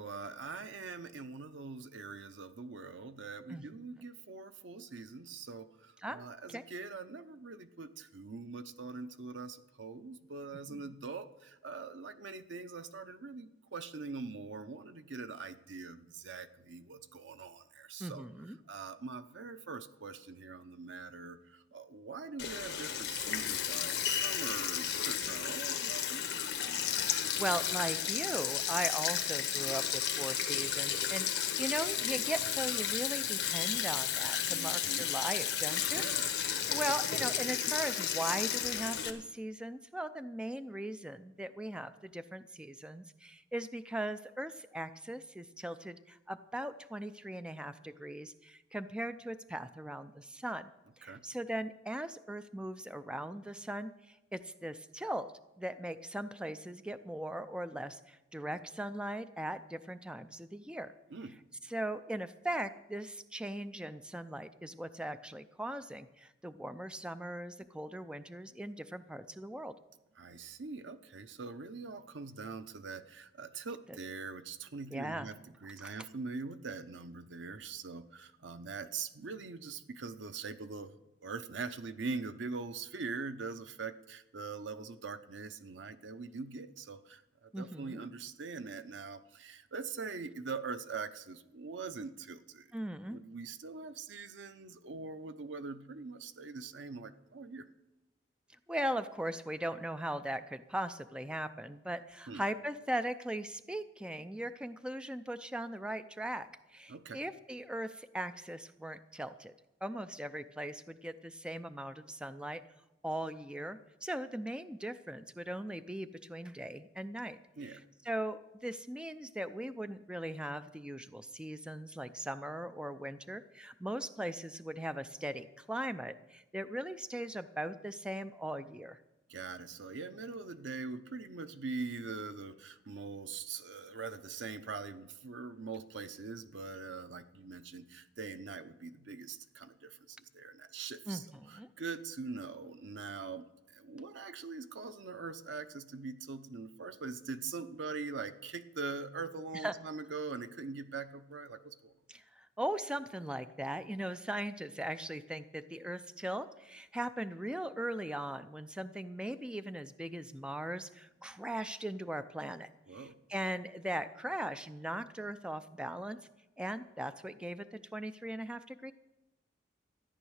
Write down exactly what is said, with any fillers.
Uh, I am in one of those areas of the world that we do Mhm. get four full seasons. So, Ah, uh, as a okay. kid, I never really put too much thought into it, I suppose. But as an Mhm. adult, uh, like many things, I started really questioning them more, wanted to get an idea of exactly what's going on there. So, Mhm. uh, my very first question here on the matter, uh, why do we have different seasons like summer, wintertime, all throughout the year? Well, like you, I also grew up with four seasons, and, you know, you get so you really depend on that to mark your life, don't you? Well, you know, and as far as why do we have those seasons? Well, the main reason that we have the different seasons is because the Earth's axis is tilted about twenty-three and a half degrees compared to its path around the sun. Okay. So then, as Earth moves around the sun, it's this tilt that makes some places get more or less direct sunlight at different times of the year. Hmm. So, in effect, this change in sunlight is what's actually causing the warmer summers, the colder winters in different parts of the world. I see. Okay. So it really all comes down to that uh, tilt That there, which is twenty-three and yeah. a half degrees. I am familiar with that number there. So um, that's really just because of the shape of the Earth naturally being a big old sphere does affect the levels of darkness and light that we do get. So I definitely Mhm. understand that. Now, let's say the Earth's axis wasn't tilted. Mm. Would we still have seasons or would the weather pretty much stay the same like all year? Well, of course, we don't know how that could possibly happen, but Hmm. hypothetically speaking, your conclusion puts you on the right track. Okay. If the Earth's axis weren't tilted, almost every place would get the same amount of sunlight all year. So the main difference would only be between day and night. Yeah. So this means that we wouldn't really have the usual seasons like summer or winter. Most places would have a steady climate that really stays about the same all year. Got it. So yeah, middle of the day would pretty much be the the most uh, rather the same probably for most places, but uh, like you mentioned, day and night would be the biggest kind of differences there in that shift. So Mhm. good to know. Now, what actually is causing the Earth's axis to be tilted in the first place? Did somebody like kick the Earth a long time ago and they couldn't get back upright? Like what's going on? Oh, something like that. You know, scientists actually think that the Earth's tilt happened real early on when something maybe even as big as Mars crashed into our planet. Whoa. And that crash knocked Earth off balance, and that's what gave it the twenty-three and a half degree.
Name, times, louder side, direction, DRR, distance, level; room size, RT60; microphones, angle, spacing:
voice 1, 0.0-18.2 18.7-26.3 34.5-35.1 35.9-36.3 51.0-51.2 61.1-61.3 70.2-75.3 75.6-80.9 81.2-92.7 93.1-97.7 102.3-102.4 106.9-107.2 117.6-117.8 129.3-151.9 162.9-163.2, right 4 dB, 85° right, 11 dB, 0.8 m, -43 dB
voice 2, 6.0-6.6 10.7-10.9 18.0-18.6 27.0-36.0 36.4-50.7 51.0-60.9 61.7-69.8 73.9-74.0 74.9-75.3 75.8-75.9 87.5-88.1 92.7-93.2 98.7-109.5 109.8-112.6 113.0-117.4 117.6-117.8 118.1-129.0 141.1-141.7 149.5-149.7 152.1-166.2 166.6-168.9, right 1 dB, 5° right, 11 dB, 0.4 m, -39 dB
Sink (filling or washing), 22.4-39.1, left 9 dB, 65° left, 1.3 m, -33 dB
14.0 x 10.0 x 6.4 m, 0.95 s
head